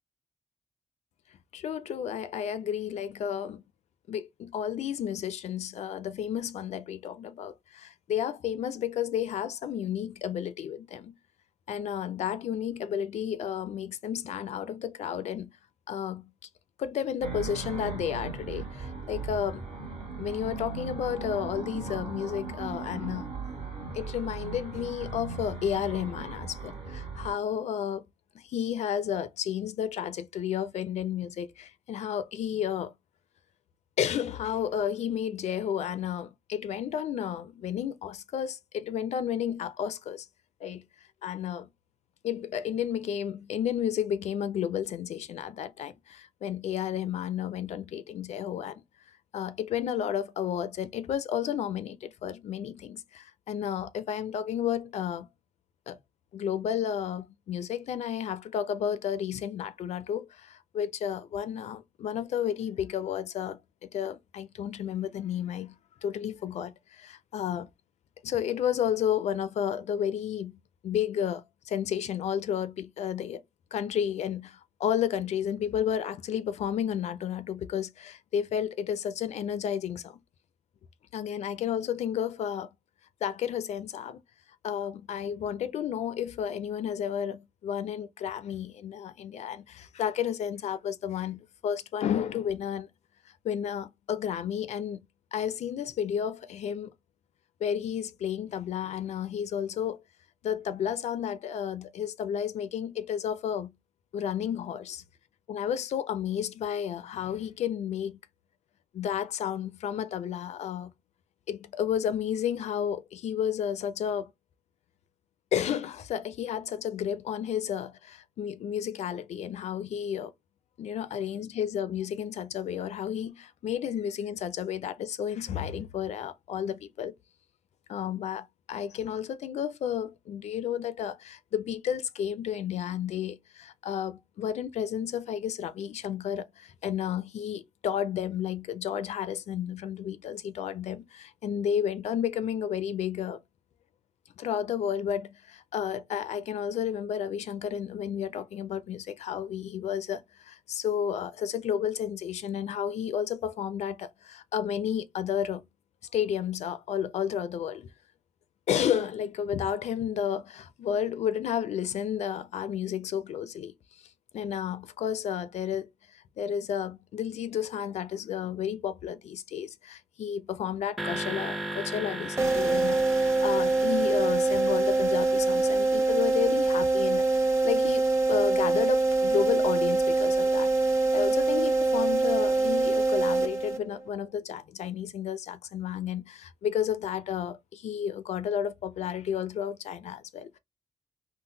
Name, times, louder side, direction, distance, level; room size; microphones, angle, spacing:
voice 1, 1.5-3.6 4.1-11.1 11.7-15.5 15.9-16.3 16.8-19.7 20.2-23.3 23.9-28.0 28.3-32.9 34.0-40.3 40.6-40.8 41.2-41.7 42.2-48.8 49.3-55.3 55.9-56.0 56.3-63.6 63.9-65.7 66.0-67.7 68.2-73.4 73.7-80.2 81.1-82.7 83.2-84.2 84.6-92.9 93.4-95.0 95.3-96.9 97.6-100.0 100.4-103.7 104.1-105.0 105.5-108.2 108.9-110.9 111.5-114.3 115.5-120.3 120.8-127.1 127.9-143.4 144.4-155.6 156.1-157.9 158.7-163.7 164.3-190.6, left 9 dB, 75° left, 0.4 m, -32 dB
sound 1, 17.2-27.3, right 4 dB, 65° right, 1.5 m, -38 dB
sound 2, 171.0-177.4, right 2 dB, ahead, 0.4 m, -38 dB
sound 3, 172.4-184.1, right 3 dB, 25° right, 0.9 m, -24 dB
3.7 x 2.1 x 2.6 m
cardioid pair, 100°, 12 cm